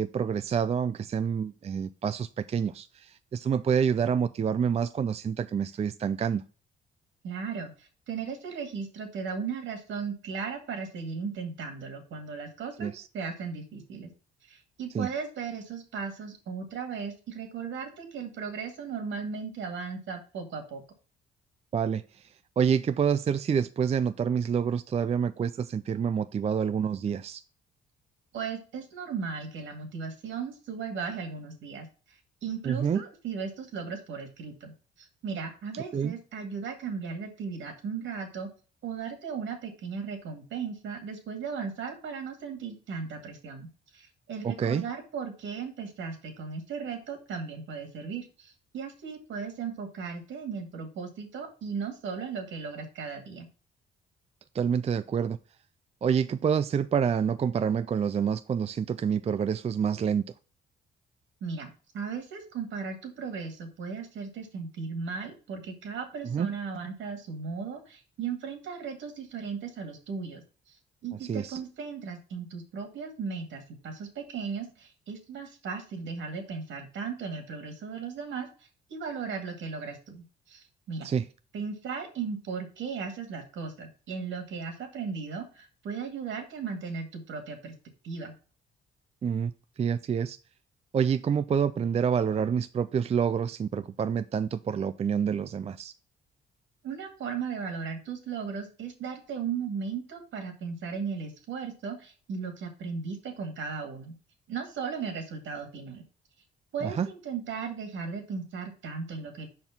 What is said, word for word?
he progresado, aunque sean eh, pasos pequeños. Esto me puede ayudar a motivarme más cuando sienta que me estoy estancando. Claro, tener ese registro te da una razón clara para seguir intentándolo cuando las Así cosas es. se hacen difíciles. Y Sí, puedes ver esos pasos otra vez y recordarte que el progreso normalmente avanza poco a poco. vale. Oye, ¿y qué puedo hacer si después de anotar mis logros todavía me cuesta sentirme motivado algunos días? Pues es normal que la motivación suba y baje algunos días, incluso Ujú, si ves tus logros por escrito. Mira, a ok, veces ayuda a cambiar de actividad un rato o darte una pequeña recompensa después de avanzar para no sentir tanta presión. El ok, recordar por qué empezaste con ese reto también puede servir. Y así puedes enfocarte en el propósito y no solo en lo que logras cada día. totalmente de acuerdo. Oye, ¿qué puedo hacer para no compararme con los demás cuando siento que mi progreso es más lento? Mira, a veces comparar tu progreso puede hacerte sentir mal porque cada Ujú, persona avanza a su modo y enfrenta retos diferentes a los tuyos. Y si así te es. concentras en tus propias metas y pasos pequeños, es más fácil dejar de pensar tanto en el progreso de los demás y valorar lo que logras tú. Mira, Sí, pensar en por qué haces las cosas y en lo que has aprendido puede ayudarte a mantener tu propia perspectiva. ujú, sí, así es. Oye, ¿y cómo puedo aprender a valorar mis propios logros sin preocuparme tanto por la opinión de los demás? Una forma de valorar tus logros es darte un momento para pensar en el esfuerzo y lo que aprendiste con cada uno, no solo en el resultado final. Puedes Ajá, intentar dejar de pensar tanto en lo que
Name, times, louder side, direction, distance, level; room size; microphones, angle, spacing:
voice 1, 0.0-6.4 12.8-13.0 14.9-15.1 21.7-22.2 22.6-27.4 32.6-33.0 35.7-36.1 44.4-44.8 54.5-55.4 56.0-60.2 66.2-66.5 71.2-71.6 81.0-81.3 89.2-89.5 89.8-90.4 90.9-95.9 106.8-107.1, right 7 dB, 30° right, 0.4 m, -27 dB
voice 2, 7.2-12.9 13.1-14.1 14.4-20.8 28.3-38.5 38.8-43.7 43.9-53.5 61.4-81.1 81.5-87.7 88.0-88.3 96.8-104.1 104.5-106.1 106.7-109.5, right 5 dB, 75° right, 2.1 m, -36 dB
5.3 x 4.4 x 5.9 m
cardioid pair, 90°, 20 cm